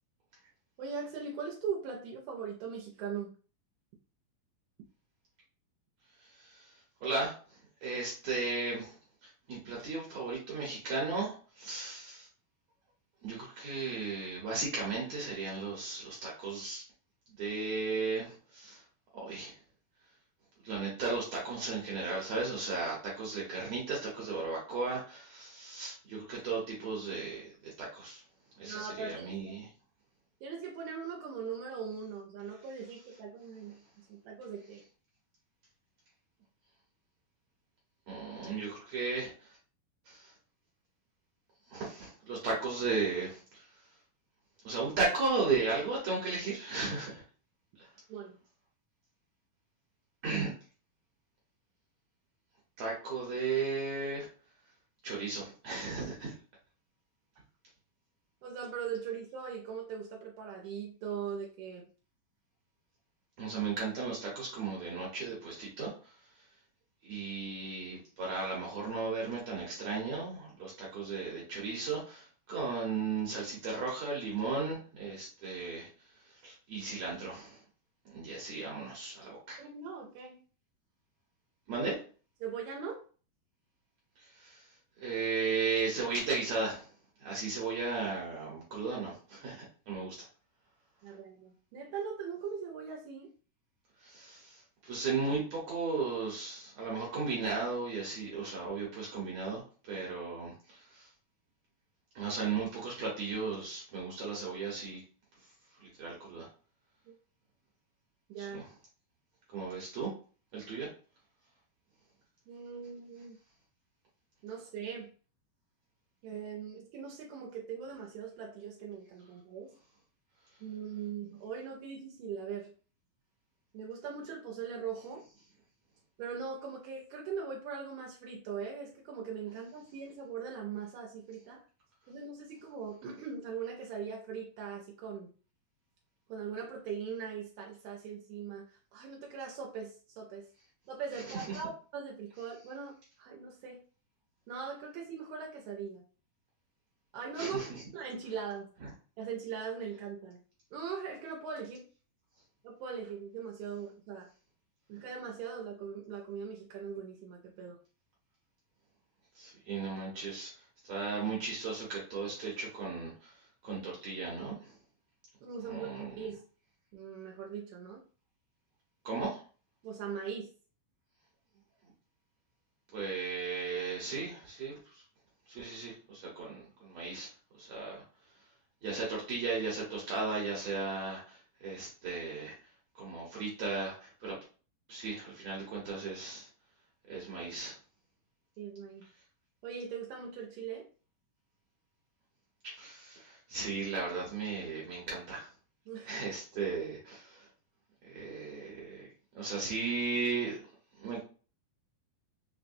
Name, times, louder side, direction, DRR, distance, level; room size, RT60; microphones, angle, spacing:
voice 1, 0.8-3.3 28.6-29.4 30.4-34.8 48.1-48.4 58.4-61.9 79.6-80.4 82.4-83.0 91.0-93.3 99.9-100.0 107.1-107.2 108.3-108.6 112.5-113.4 114.4-115.1 116.2-119.8 120.6-122.7 123.7-125.2 126.2-131.6 132.1-135.3 136.3-140.5 140.9-143.8 144.5-146.0 147.1-147.6 147.9-148.7 149.2-150.4 150.7-151.9 152.6-154.3 154.9-157.8 165.4-166.5 166.9-168.1 169.8-170.5 188.6-189.1 189.6-190.9 195.9-196.2, right 6 dB, 80° right, -1 dB, 2.3 m, -40 dB
voice 2, 6.3-6.7 7.0-9.0 9.2-12.3 13.2-16.8 17.4-18.8 19.2-19.6 20.6-27.5 27.8-28.2 28.6-29.7 38.1-39.6 40.1-40.3 41.7-43.7 44.6-47.2 47.8-47.9 50.2-50.5 52.8-54.3 55.0-56.3 63.4-66.1 67.0-75.9 76.3-77.6 78.1-79.6 81.7-82.0 84.2-84.7 85.0-86.9 87.2-90.3 94.0-101.1 102.2-105.0 105.8-106.5 108.4-108.7 109.5-110.1 110.5-110.9 141.1-141.6 147.4-147.7 148.8-148.9 159.4-160.5 160.8-163.3 163.6-164.7 165.6-166.3 169.0-169.4 172.9-175.0 175.5-177.3 177.5-178.0 178.8-182.6 183.0-184.4 184.9-186.5 187.1-187.8 192.6-195.5 196.1-197.5 198.1-199.1 199.3-200.6 201.0-201.2, right 4 dB, 65° right, -4 dB, 2.0 m, -36 dB
6.2 x 2.1 x 2.5 m, 0.38 s
omnidirectional pair, 4.0 m